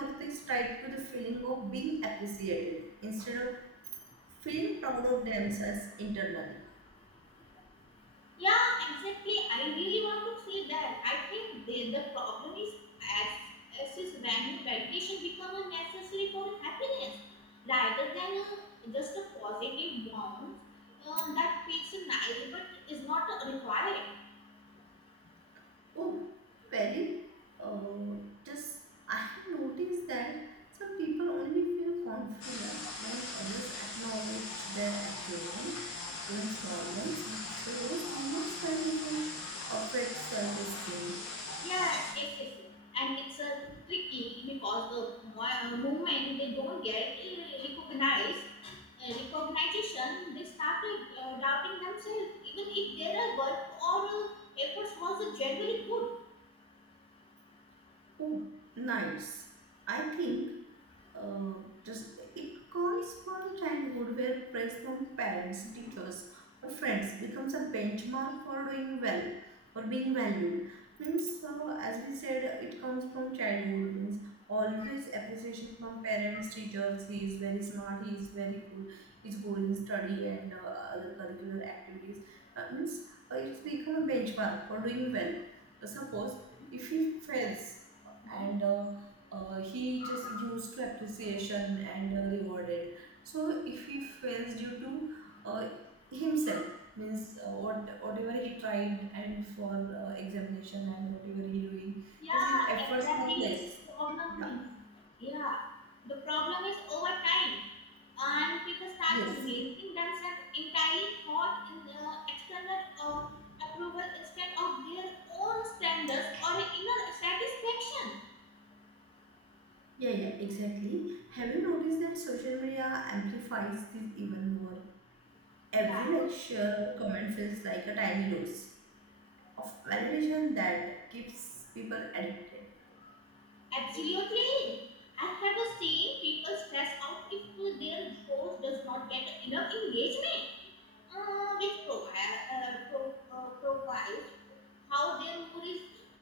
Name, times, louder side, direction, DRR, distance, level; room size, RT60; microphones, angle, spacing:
voice 1, 0.0-3.6 4.4-6.6 25.9-26.4 26.7-27.3 27.6-28.7 29.1-30.5 30.8-35.9 36.3-39.4 39.7-41.2 43.7-43.8 58.2-59.4 59.9-60.6 61.1-69.4 69.7-85.5 85.8-86.4 86.7-87.7 88.1-95.8 96.1-103.6 104.3-104.6 109.1-109.4 113.1-113.3 116.3-116.4 120.0-124.9 125.7-128.7 129.6-131.4 131.7-132.7, right 3 dB, 75° right, 3 dB, 0.6 m, -36 dB
voice 2, 8.4-12.7 13.0-13.3 13.7-17.1 17.7-18.6 18.8-20.5 21.0-22.6 22.9-24.0 32.6-32.7 41.6-42.5 42.9-43.6 43.9-45.1 45.4-48.4 48.6-48.7 49.0-52.3 52.5-54.3 54.6-56.1 65.6-65.7 74.8-74.9 90.0-90.4 96.5-96.6 102.2-103.6 103.9-104.6 105.2-105.6 106.1-107.6 108.2-112.2 112.5-113.2 113.6-118.1 125.8-126.1 133.7-134.8 135.2-140.4 141.1-144.2 144.9-145.8, left 2 dB, 25° left, 1 dB, 0.5 m, -35 dB
sound 1, 32.4-42.1, left 3 dB, 90° left, 0.6 m, -41 dB
4.9 x 2.5 x 2.8 m, 0.87 s
head